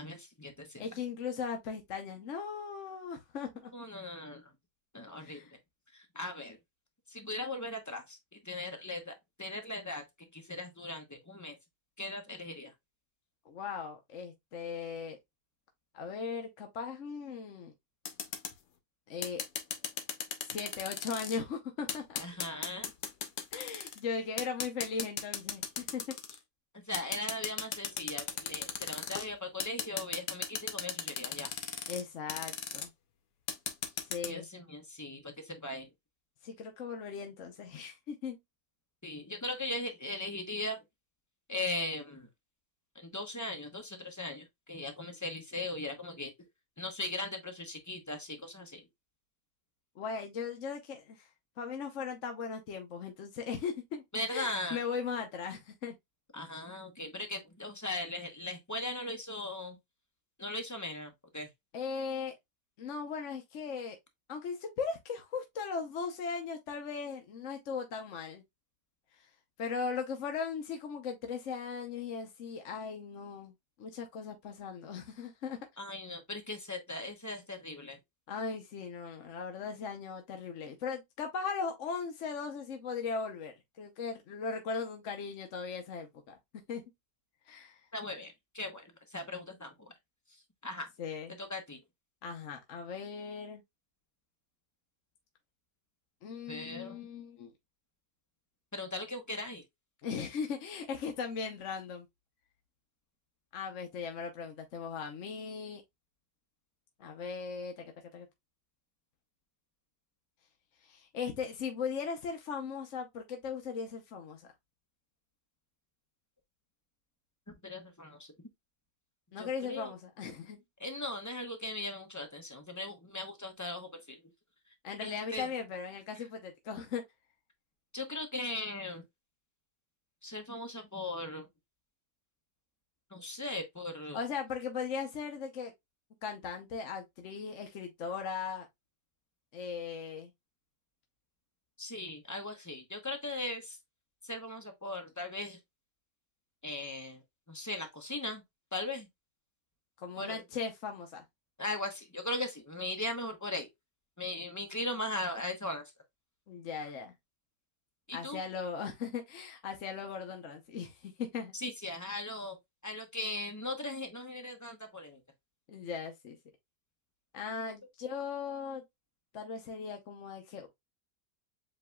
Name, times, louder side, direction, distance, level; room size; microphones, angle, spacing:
voice 1, 0.0-0.9 3.7-4.5 4.9-5.6 5.9-6.6 7.1-10.0 10.3-11.6 12.0-12.7 22.2-22.9 23.7-23.9 26.7-31.5 34.3-35.9 39.0-40.8 41.5-42.3 42.9-46.3 46.8-48.8 54.1-54.8 56.3-59.8 60.4-61.5 75.8-78.0 87.9-89.9 90.3-90.9 91.4-91.8 96.5-97.0 98.7-99.6 117.5-118.3 119.4-119.9 120.8-124.2 124.7-124.8 125.0-125.5 126.1-126.2 127.9-129.0 130.2-131.5 133.1-134.2 141.8-143.8 144.2-145.6 146.6-147.2 147.5-148.4 148.7-149.1 150.2-150.4 151.6-153.7 154.2-155.8 158.1-158.4 161.5-162.6 162.8-165.2, left 2 dB, 20° left, 0.4 m, -39 dB
voice 2, 0.8-3.7 5.2-5.5 13.5-15.2 15.9-17.7 19.1-19.4 20.4-22.2 23.5-26.2 31.9-32.9 34.0-34.5 36.4-38.4 50.0-51.3 51.6-54.0 54.3-55.9 61.7-62.4 62.8-64.0 64.3-68.4 69.1-69.3 69.6-73.5 73.8-75.6 78.3-86.4 86.7-86.8 87.5-87.8 91.0-91.3 92.2-93.6 96.2-97.5 100.0-102.1 103.5-105.8 107.0-108.3 110.8-114.5 119.3-120.6 124.8-127.0 134.1-135.7 136.2-138.7 139.5-140.3 150.0-151.2 156.5-157.1 158.1-161.5 165.7-166.4 167.3-168.8 169.3-170.7, left 5 dB, 60° left, 0.9 m, -38 dB
sound 1, 18.1-18.5 19.2-21.4 21.9-24.0 24.4-26.4 26.9-29.3 29.6-32.0 32.3-32.9 33.5-34.3, left 8 dB, 80° left, 1.4 m, -36 dB
7.5 x 2.7 x 2.2 m
omnidirectional pair, 1.8 m